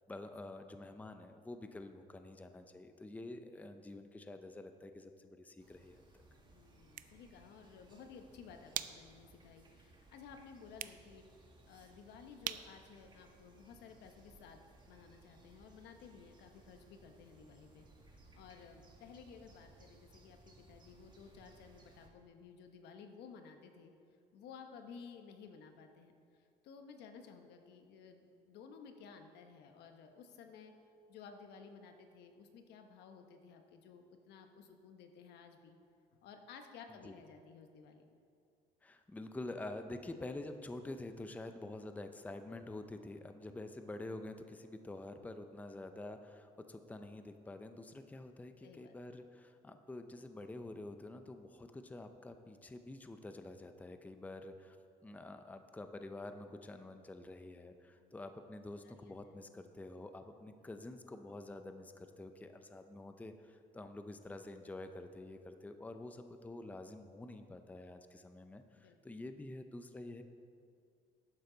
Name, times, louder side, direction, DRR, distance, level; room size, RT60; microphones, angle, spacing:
voice 1, 0.1-6.0 36.9-37.2 38.8-54.8 55.0-70.2, left 2 dB, 10° left, 8 dB, 0.6 m, -48 dB
sound 1, 5.6-22.1, right 2 dB, 25° right, 1.8 m, -63 dB
voice 2, 6.4-11.2 11.7-14.6 14.9-23.9 24.3-30.7 31.1-35.8 36.2-38.2 48.6-48.9 58.0-58.2 58.8-59.4 60.3-60.7 68.8-69.0, left 6 dB, 80° left, 5 dB, 1.1 m, -55 dB
sound 2, 6.7-14.1, right 11 dB, 55° right, 0.5 m, -49 dB
12.0 x 9.3 x 3.9 m, 2.4 s
cardioid pair, 110°, 17 cm